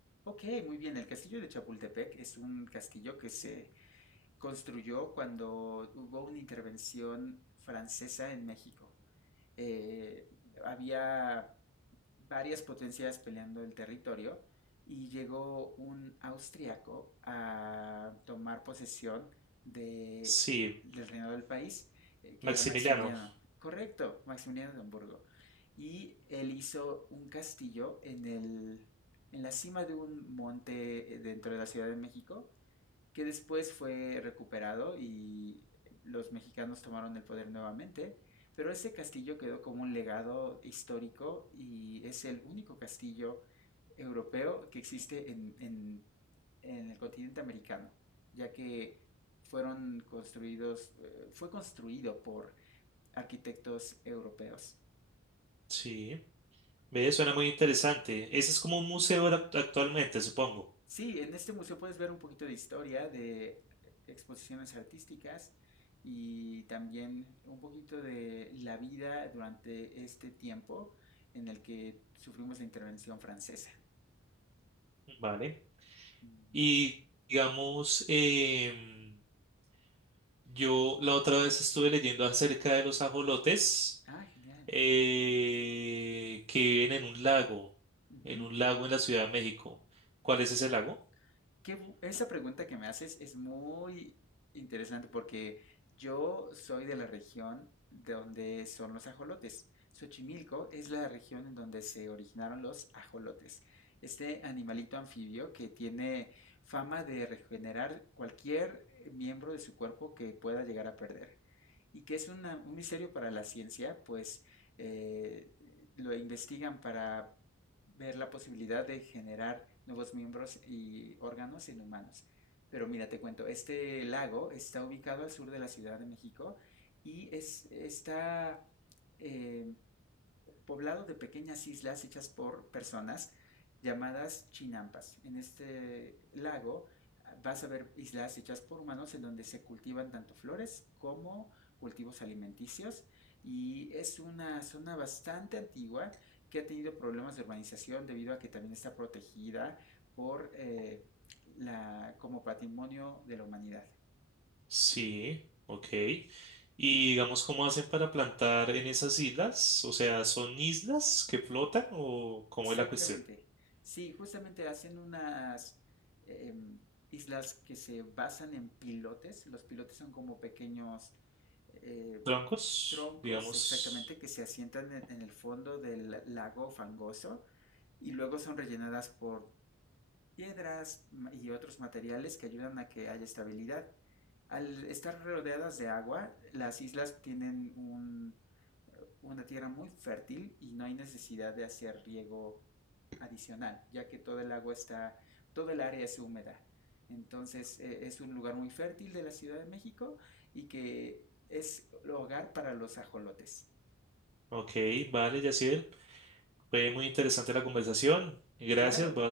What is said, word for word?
Ok, muy bien. El castillo de Chapultepec es un castillo que se construyó cuando hubo una intervención francesa en México. Eh, Había varias potencias peleando el territorio y llegó un austriaco a tomar posesión de, Sí, del reino del país, eh, que era Maximiliano. Maximiliano. Correcto, Maximiliano de Hamburgo. Y él hizo un castillo en el, en la cima de un monte, eh, dentro de la Ciudad de México, que después fue recuperado y los mexicanos tomaron el poder nuevamente. Pero ese castillo quedó como un legado histórico y es el único castillo europeo que existe en, en- en el continente americano, ya que fueron construidos, eh, fue construido por arquitectos europeos. Sí. Ve, suena muy interesante. Ese es como un museo act- actualmente, supongo. Sí, en este museo puedes ver un poquito de historia, de exposiciones artísticas y también un poquito de la vida durante este tiempo en el que sufrimos la intervención francesa. Vale. Y digamos, em, yo la otra vez estuve leyendo acerca de los ajolotes Ah, genial. eh, que viven en un lago, en Ujú. un lago en la Ciudad de México. ¿Cuál es ese lago? Qué bu- esa pregunta que me haces es muy interesante porque yo soy de la región de donde son los ajolotes. Xochimilco es la región en donde se originaron los ajolotes. Este animalito anfibio que tiene fama de regenerar cualquier miembro de su cuerpo que pueda llegar a perder. Y que es una- un misterio para la ciencia, pues eh, lo investigan para ver la posibilidad de generar nuevos miembros y órganos en humanos. Pero mira, te cuento, este lago está ubicado al sur de la Ciudad de México y es, está eh, poblado de pequeñas islas hechas por personas llamadas chinampas. En este lago vas a ver islas hechas por humanos en donde se cultivan tanto flores como cultivos alimenticios y es una zona bastante antigua que ha tenido problemas de urbanización debido a que también está protegida por eh, la, como patrimonio de la humanidad. Sí, ok. Y digamos, ¿cómo hacen para plantar en esas islas? O sea, ¿son islas que flotan o cómo es la cuestión? Exactamente. Sí, justamente hacen unas em, islas que se basan en pilotes. Los pilotes son como pequeños eh, ¿Troncos? troncos, exactamente, Digamos. que se asientan en, en el fondo del lago fangoso y luego son rellenadas por piedras y otros materiales que ayudan a que haya estabilidad. Al estar rodeadas de agua, las islas tienen un, una tierra muy fértil y no hay necesidad de hacer riego adicional, ya que todo el agua está, todo el área es húmeda. Entonces eh, es un lugar muy fértil de la Ciudad de México y que es hogar para los ajolotes. Ok, vale, Yaciel. Fue muy interesante la conversación. Gracias. Claro, Voy a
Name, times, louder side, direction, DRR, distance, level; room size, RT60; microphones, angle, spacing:
voice 1, 0.3-8.9 9.6-11.5 12.2-14.4 14.9-19.3 19.7-20.3 20.8-23.3 23.6-28.8 29.3-32.5 33.1-35.6 36.0-43.4 44.0-46.0 46.6-47.9 48.3-48.9 49.4-52.8 53.1-54.7 60.9-63.6 64.1-65.5 66.0-73.8 76.2-76.6 84.1-84.7 88.1-88.5 91.6-94.1 94.5-97.7 97.9-99.6 99.9-111.3 111.6-117.3 117.9-122.2 122.7-128.6 129.2-129.8 130.7-136.9 137.2-151.0 151.5-153.9 162.6-163.4 163.9-165.7 166.3-166.8 167.1-171.1 171.8-172.3 172.9-177.4 178.0-179.5 180.4-183.9 184.5-188.3 188.9-192.6 193.2-196.6 197.1-201.2 201.5-203.6 208.8-209.1, left 2 dB, 70° left, 5 dB, 2.3 m, -43 dB
voice 2, 20.2-20.7 22.4-23.1 55.7-56.2 56.9-60.6 75.2-75.5 75.8-76.1 76.5-76.9 77.3-79.1 80.5-83.9 84.7-87.7 88.2-89.5 90.2-90.9 154.7-155.4 155.7-163.1 172.3-174.1 204.5-205.8 206.1-206.3 206.7-209.3, right 3 dB, 30° right, 2 dB, 1.4 m, -31 dB
22.0 x 7.7 x 3.8 m, 0.39 s
head